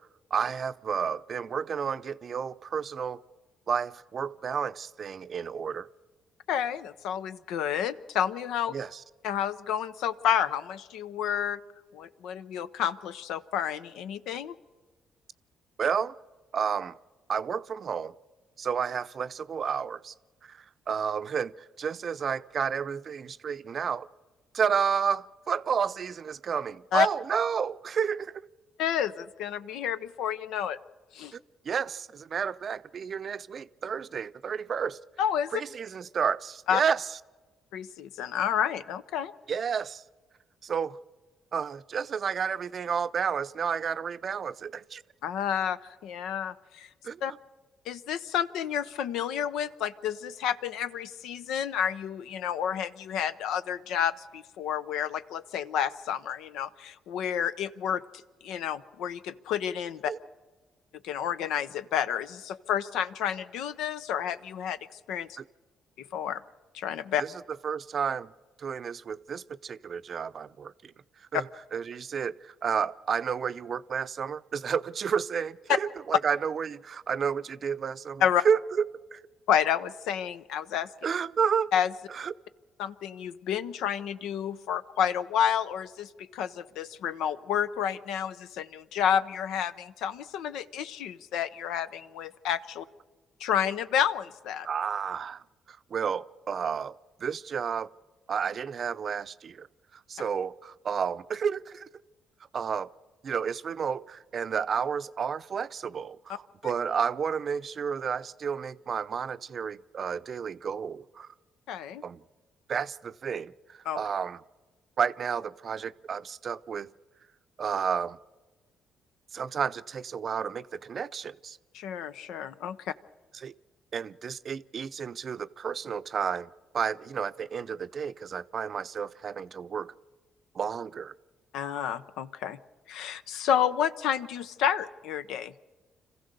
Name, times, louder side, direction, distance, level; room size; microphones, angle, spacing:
voice 1, 0.3-3.2 3.7-5.9 8.7-9.0 15.8-16.2 16.5-17.0 17.3-18.1 18.6-20.1 20.4-24.1 24.5-28.3 31.3-31.4 31.6-35.0 35.5-37.1 39.5-40.0 40.6-41.0 41.5-45.0 47.0-47.4 60.1-60.2 65.4-65.5 67.2-67.3 67.6-68.3 68.6-70.9 71.3-71.5 71.7-78.9 79.1-79.2 81.0-81.7 82.1-82.3 94.6-96.9 97.2-97.9 98.3-99.7 99.9-101.9 102.5-102.9 103.2-111.3 112.0-112.2 112.7-114.4 115.0-116.9 117.6-118.2 119.3-121.6 123.3-123.5 123.9-129.9 130.5-131.1, right 7 dB, 55° right, 0.6 m, -31 dB
voice 2, 6.5-8.8 9.2-11.6 11.9-14.5 26.9-27.1 28.8-30.8 31.1-31.3 35.2-35.6 36.7-36.8 37.7-39.3 45.2-46.9 47.2-47.3 47.9-58.0 58.4-60.1 61.0-64.8 65.1-65.4 66.1-66.4 66.7-67.2 78.2-78.4 79.5-80.9 81.7-81.9 82.8-92.8 93.4-94.7 100.2-100.3 106.6-106.7 111.7-112.0 113.9-114.0 121.7-122.9 131.5-132.6 132.9-135.5, left 9 dB, 75° left, 0.7 m, -30 dB
26.5 x 15.0 x 6.7 m
hypercardioid pair, 55°, 0 cm